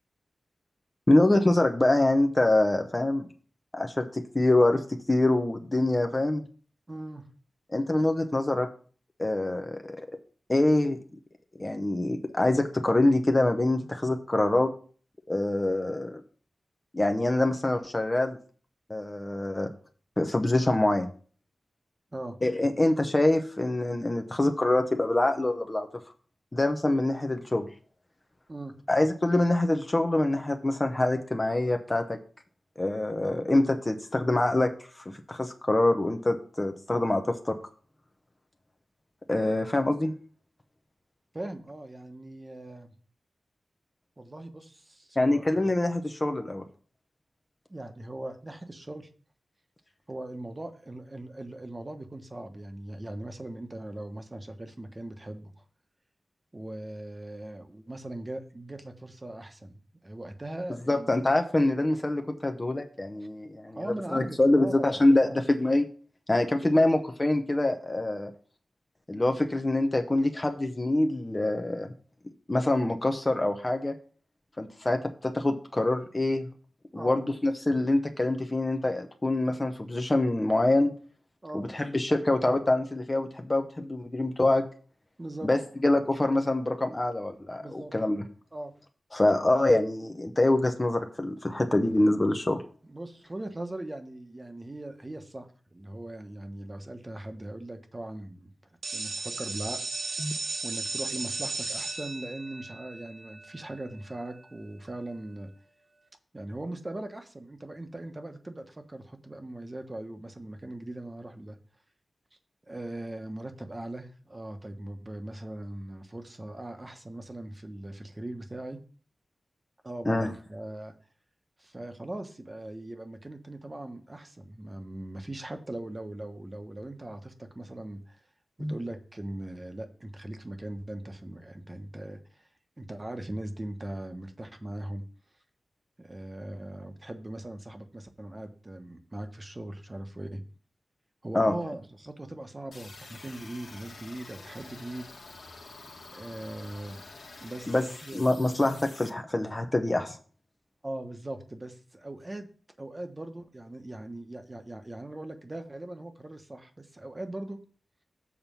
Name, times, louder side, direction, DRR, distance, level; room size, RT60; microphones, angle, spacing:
voice 1, 1.1-3.3 3.7-4.8 5.1-6.4 7.7-8.7 9.2-10.1 10.5-11.0 11.6-14.7 15.3-16.2 16.9-18.4 18.9-19.7 20.2-21.1 22.4-25.9 26.5-27.7 28.9-32.2 32.8-34.7 35.1-37.6 39.3-40.1 45.2-46.6 60.9-65.8 66.3-68.3 69.1-71.9 72.5-73.9 74.6-76.5 76.9-80.9 81.5-84.6 85.4-88.2 89.1-92.6 100.2-100.3 120.1-120.3 128.6-128.7 141.3-141.5 147.7-147.8 148.1-150.2, left 2 dB, 25° left, 5 dB, 0.9 m, -25 dB
voice 2, 6.9-7.3 13.8-13.9 22.1-22.4 28.5-28.7 41.3-43.0 44.2-45.6 47.7-49.1 50.1-55.6 56.5-61.2 63.7-65.4 66.6-66.9 76.9-77.2 81.4-81.7 85.2-85.5 87.6-87.9 88.5-88.7 92.8-98.5 98.9-99.8 100.6-105.5 106.3-111.6 112.7-118.8 119.8-120.9 121.6-128.2 128.6-132.5 132.8-135.0 136.0-140.4 141.2-145.1 146.1-147.0 147.4-147.7 148.0-148.2 150.8-152.5 152.8-157.6, right 1 dB, 25° right, 6 dB, 1.2 m, -40 dB
sound 1, 98.8-104.5, right 3 dB, 85° right, 1.3 m, -36 dB
sound 2, 142.7-149.1, left 3 dB, 80° left, 1.5 m, -48 dB
7.4 x 4.4 x 6.9 m, 0.43 s
wide cardioid pair, 85°, 0 cm